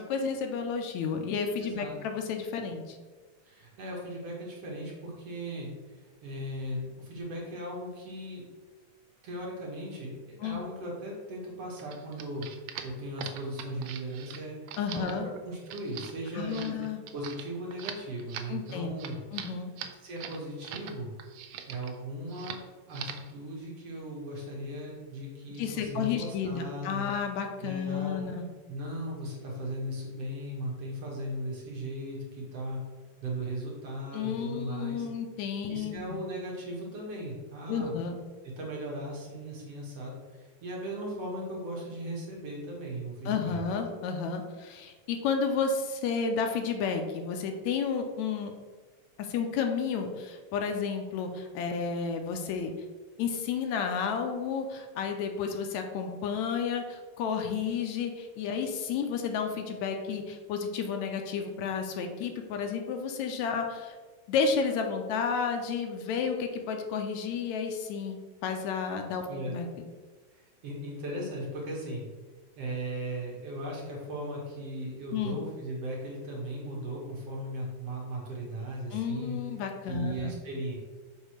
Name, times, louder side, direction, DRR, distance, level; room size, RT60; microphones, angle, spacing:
voice 1, 0.0-3.0 10.4-10.6 14.8-15.3 16.3-17.0 18.5-18.9 19.3-19.7 25.6-28.4 34.1-36.2 37.7-38.2 43.3-48.5 49.2-52.7 53.2-63.9 64.3-69.7 75.1-75.4 78.9-80.3, left 6 dB, 80° left, 4 dB, 2.0 m, -31 dB
voice 2, 1.6-1.9 3.4-8.4 9.2-12.5 12.8-15.1 15.4-16.8 17.1-19.2 20.0-21.1 21.7-22.6 22.9-27.1 27.6-28.2 28.7-32.8 33.2-35.1 35.7-38.0 38.4-43.6 69.3-69.6 70.3-72.1 72.6-79.4 79.9-80.7, right 1 dB, 60° right, -3 dB, 2.6 m, -37 dB
sound 1, 11.8-20.9 21.2-22.0 22.3-22.6 22.9-23.3, right 9 dB, 90° right, 1.3 m, -42 dB
6.4 x 4.0 x 6.4 m, 1.4 s
omnidirectional pair, 3.4 m